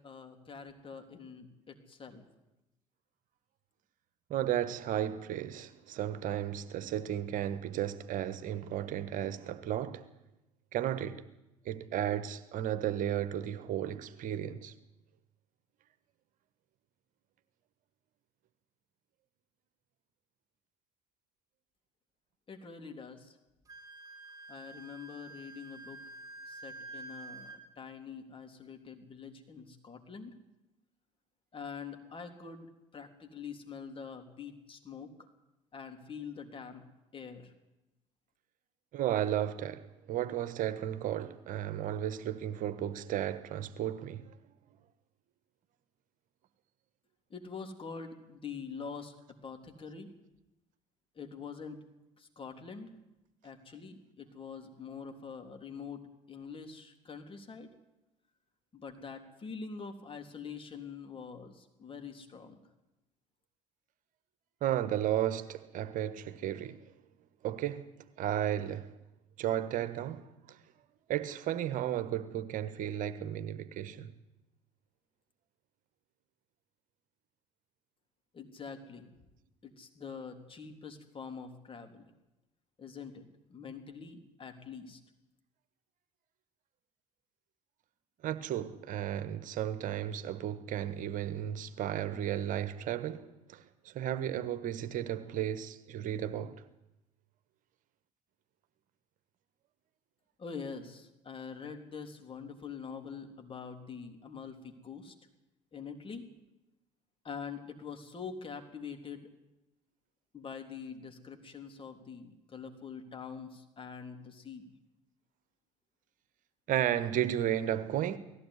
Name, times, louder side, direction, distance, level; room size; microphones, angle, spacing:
voice 1, 0.0-2.2 22.5-23.4 24.5-26.0 26.4-30.3 31.5-35.1 35.7-36.8 37.1-37.5 47.3-49.1 49.4-50.1 51.1-51.8 52.2-52.9 53.4-57.7 58.7-62.6 78.3-79.1 79.6-82.0 82.8-85.0 100.4-105.1 105.7-106.3 107.2-109.3 110.3-114.7, left 5 dB, 35° left, 3.4 m, -45 dB
voice 2, 4.3-10.0 10.7-11.2 11.6-14.7 38.9-44.3 64.6-66.8 67.4-67.9 68.2-68.9 69.4-70.6 71.1-74.1 88.2-96.6 116.7-118.2, right 11 dB, 55° right, 1.3 m, -34 dB
Wind instrument woodwind instrument, 23.7-27.6, right 2 dB, 20° right, 4.3 m, -48 dB
18.0 x 15.5 x 9.9 m
hypercardioid pair, 60°, 16 cm